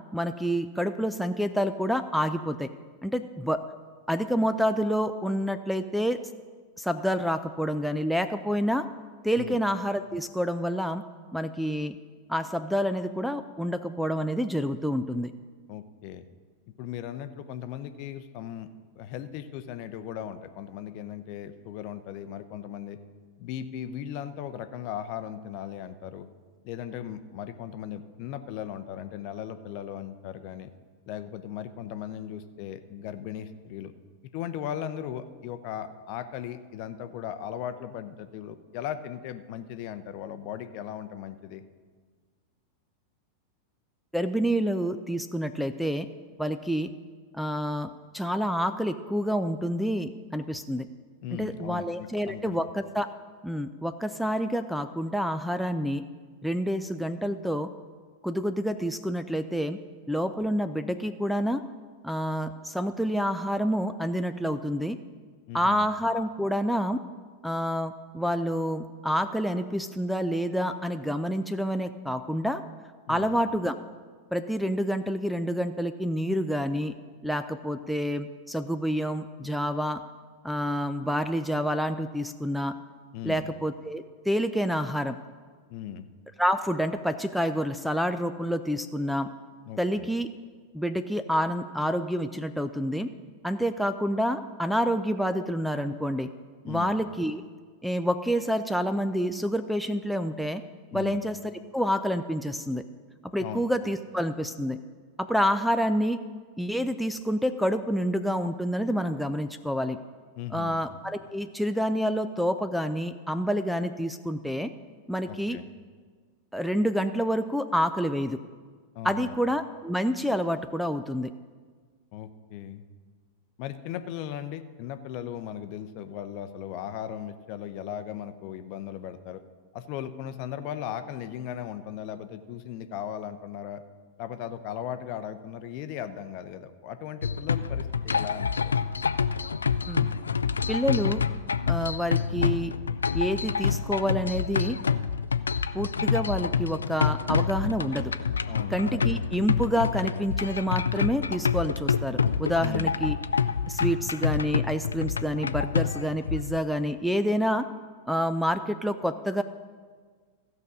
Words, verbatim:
మనకి కడుపులో సంకేతాలు కూడా ఆగిపోతాయి. అంటే బ అధిక మోతాదులో ఉన్నట్లయితే స్ శబ్దాలు రాకపోవడం గానీ, లేకపోయినా తేలికైన ఆహారం తీసుకోవడం వల్ల మనకి ఆ శబ్దాలనేది కూడా ఉండకపోవడం అనేది జరుగుతూ ఉంటుంది. ఓకే. ఇప్పుడు మీరన్నట్లు కొంతమందికి సమ్ హెల్త్ ఇష్యూస్ అనేటివి గూడా ఉంటాయి. కొంతమందికేందంటే షుగర్ ఉంటది. మరికొంతమంది బీపీ వీళ్ళంతా ఒక రకంగా ఆహారం తినాలి అంటారు. లేదంటే మరికొంతమంది చిన్న పిల్లలుంటారు. అంటే నెలల పిల్లలు అంటారు గానీ, లేకపోతే మరికొంతమందిని చూస్తే గర్భిణీ స్త్రీలు. ఇటువంటి వాళ్ళందరూ ఈ యొక్క ఆకలి ఇదంతా కూడా అలవాట్ల పద్ధతులు ఎలా తింటే మంచిది అంటారు? వాళ్ళ బాడీకి ఎలా ఉంటే మంచిది? గర్భిణీలు తీసుకున్నట్లయితే వాళ్ళకి ఆహ్, చాలా ఆకలి ఎక్కువగా ఉంటుంది అనిపిస్తుంది. అంటే హ్మ్. అవును. వాళ్ళేం చేయాలంటే ఖచ్చితంగా. ఒక్కసా హ్మ్. ఒక్కసారిగా కాకుండా ఆహారాన్ని రెండేసి గంటలతో కొద్ది కొద్దిగా తీసుకున్నట్లయితే లోపలున్న బిడ్డకి కూడాన ఆహ్, సమతుల్య ఆహారము అందినట్లవుతుంది. ఆ హుహు. ఆహారం కూడాన ఆహ్, వాళ్ళు ఆకలి అనిపిస్తుందా లేదా అని గమనించడం అనే కాకుండా హ్మ్. అలవాటుగా ప్రతి రెండు గంటలకి, రెండు గంటలకి నీరు గాని, లేకపోతే సగ్గుబియ్యం, జావా, ఆహ్, బార్లీ జావా అలాంటివి తీసుకున్నా, హ్మ్. లేకపోతే తేలికైన ఆహారం హ్మ్. రా ఫుడ్ అంటే పచ్చి కాయగూరలు సలాడ్ రూపంలో తీసుకున్నా, ఓకే. తల్లికి, బిడ్డకి ఆనం ఆరోగ్యం ఇచ్చినట్టవుతుంది. అంతే కాకుండా అనారోగ్య బాధితులున్నారనుకోండి, హ్మ్. వాళ్ళకి ఏ ఒకేసారి చాలామంది షుగర్ పేషెంట్‌లే ఉంటే, హ్మ్. వాళ్ళేం చేస్తారు ఎక్కువ ఆకలనిపించేస్తుంది. అప్పుడు అవును. ఎక్కువగా తీసుకోవాలనిపిస్తుంది. అప్పుడు ఆహారాన్ని ఏది తీసుకుంటే కడుపు నిండుగా ఉంటుందనేది మనం గమనించుకోవాలి. హుహు. ఆహ్, మనకి చిరుధాన్యాల్లో తోప గాని, అంబలి గాని తీసుకుంటే మనకి ఓకే. రెండు గంటల వరకు ఆకలి వేయదు. అది ఆహా! కూడా మంచి అలవాటు కూడా అవుతుంది. ఓకే. మరి చిన్న పిల్లలండి? చిన్న పిల్లలు మనకు తెలుసు. వాళ్ళు అసలు ఆహారం విషయాల్లో ఎలాగా మనకు ఇబ్బందులు పెడతారు. అసలు వాళ్ళు కొన్ని సందర్భాల్లో ఆకలి నిజంగానే ఉంటుందా? లేకపోతే చూసింది కావాలంటున్నారా? లేకపోతే అదొక అలవాటుగా అడుగుతున్నారా? ఏది అర్థం కాదు గదా! అటువంటి పిల్లల పరిస్థితి ఎలా అంటారు? హ్మ్. పిల్లలు ఆహ్, వారికి ఏది తీసుకోవాలనేది పూర్తిగా వాళ్ళకి ఒక అవగాహన ఉండదు. అవును. కంటికి ఇంపుగా కనిపించినది మాత్రమే తీసుకోవాలని చూస్తారు. హ్మ్. ఉదాహరణకి స్వీట్స్ గానీ, ఐస్ క్రీమ్స్ గానీ, బర్గర్స్ గానీ, పిజ్జా గానీ ఏదైనా ఆహ్, మార్కెట్‌లో కొత్తగా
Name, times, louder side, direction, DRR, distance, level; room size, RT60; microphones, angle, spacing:
voice 1, 0.1-2.7 3.0-3.7 4.1-6.2 6.8-8.9 9.2-11.0 11.3-12.0 12.3-15.3 44.1-46.1 46.4-46.9 47.3-50.9 51.3-53.1 53.4-56.0 56.4-57.7 58.2-59.8 60.1-61.6 62.0-65.0 65.5-67.0 67.4-72.6 73.1-73.7 74.3-76.9 77.2-80.0 80.4-82.7 83.2-85.2 86.4-89.3 89.8-90.3 90.7-93.1 93.4-96.3 96.6-97.4 97.8-100.6 100.9-101.4 101.7-102.8 103.3-104.8 105.2-106.2 106.6-110.0 110.5-114.7 115.1-115.6 116.5-118.4 119.0-121.3 139.9-140.1 140.7-141.2 141.7-142.7 143.1-144.8 145.7-148.1 148.7-153.2 153.7-157.7 158.1-159.4, equal, ahead, 7 dB, 0.4 m, -28 dB
voice 2, 15.7-16.2 16.8-18.7 19.0-23.0 23.4-26.3 26.6-30.7 31.1-33.9 34.3-41.6 51.2-52.6 65.5-65.9 73.1-73.3 83.1-83.5 85.7-86.1 89.7-90.1 96.6-96.9 100.9-101.2 103.4-103.6 110.4-110.8 115.3-115.7 118.9-119.4 122.1-122.8 123.6-129.4 129.7-133.8 134.2-138.7 148.5-149.0 152.6-153.0, left 10 dB, 45° left, 10 dB, 0.6 m, -37 dB
sound 1, 137.2-156.6, left 6 dB, 75° left, 0.3 m, -27 dB
15.5 x 5.3 x 6.2 m, 1.6 s
figure-of-eight pair, 90°, 0 cm